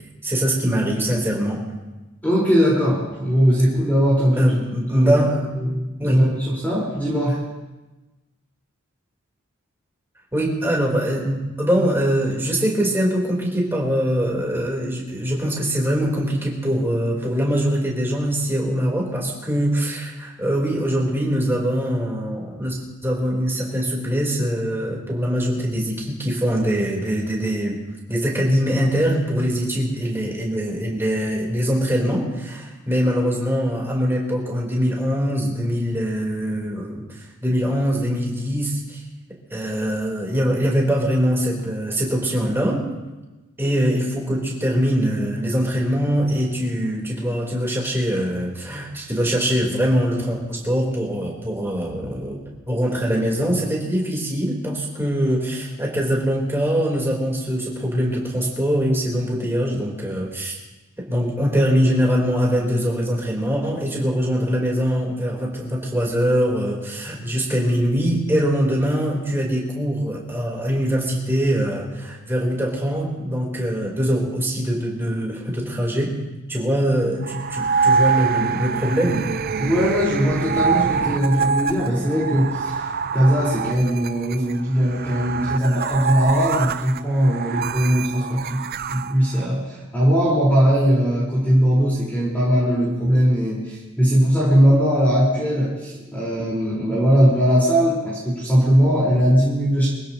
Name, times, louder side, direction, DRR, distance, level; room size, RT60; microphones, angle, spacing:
voice 1, 0.2-1.6 4.4-5.5 6.0-6.2 10.3-27.8 28.1-39.0 39.5-42.9 43.6-52.4 52.7-60.6 61.0-76.1 76.5-79.2, equal, 10° right, -2 dB, 3.8 m, -23 dB
voice 2, 2.2-4.6 4.9-5.2 5.6-7.4 79.6-88.6 88.9-99.9, equal, 10° left, -7 dB, 4.5 m, -19 dB
Space Radio Interference, 77.2-89.5, right 5 dB, 45° right, 0.5 m, -25 dB
25.0 x 16.5 x 3.0 m, 1.1 s
head